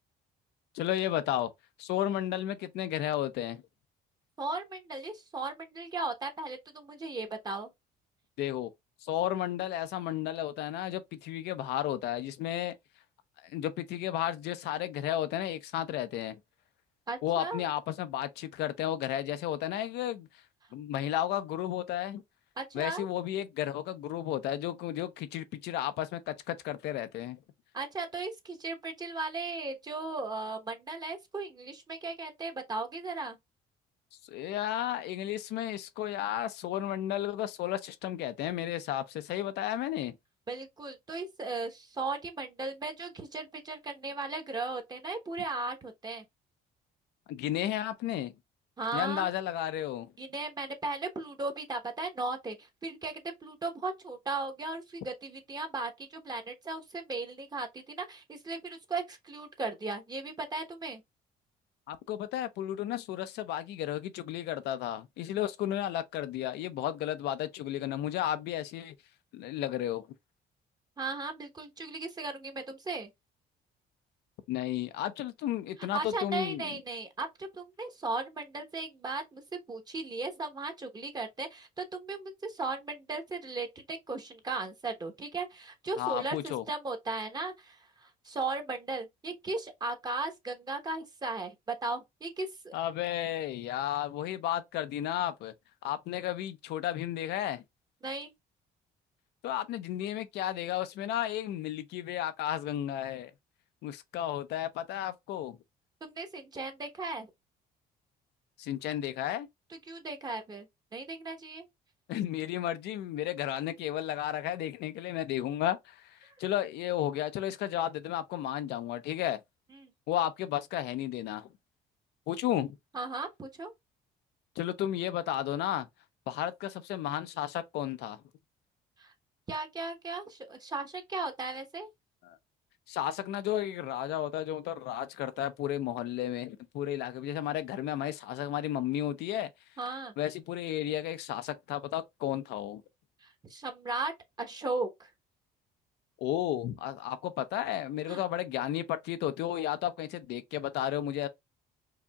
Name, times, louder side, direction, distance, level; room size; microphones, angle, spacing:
voice 1, 0.7-1.5 1.8-3.6 8.4-8.7 9.0-12.7 13.4-16.4 17.2-20.3 20.7-22.2 22.7-27.4 34.3-40.1 47.3-48.3 48.9-50.1 61.9-68.9 69.3-70.1 74.5-76.7 86.0-86.6 92.7-95.5 95.8-97.6 99.4-103.3 103.8-105.6 108.6-109.5 112.1-116.1 116.4-119.4 120.1-121.5 122.3-122.7 124.6-125.9 126.3-128.2 132.3-132.4 132.9-139.5 140.2-142.8 146.2-151.3, left 12 dB, 80° left, 0.6 m, -33 dB
voice 2, 4.4-7.7 17.1-17.6 22.6-23.1 27.7-33.4 40.5-46.2 48.8-49.3 50.2-61.0 71.0-73.1 75.9-79.4 79.7-92.7 98.0-98.3 106.0-107.3 109.7-110.7 110.9-111.6 119.7-119.9 122.9-123.7 129.0-129.1 129.5-131.9 139.8-140.1 143.2-145.1 148.1-148.2, right 3 dB, 25° right, 1.0 m, -37 dB
4.8 x 2.7 x 2.3 m
cardioid pair, 110°, 17 cm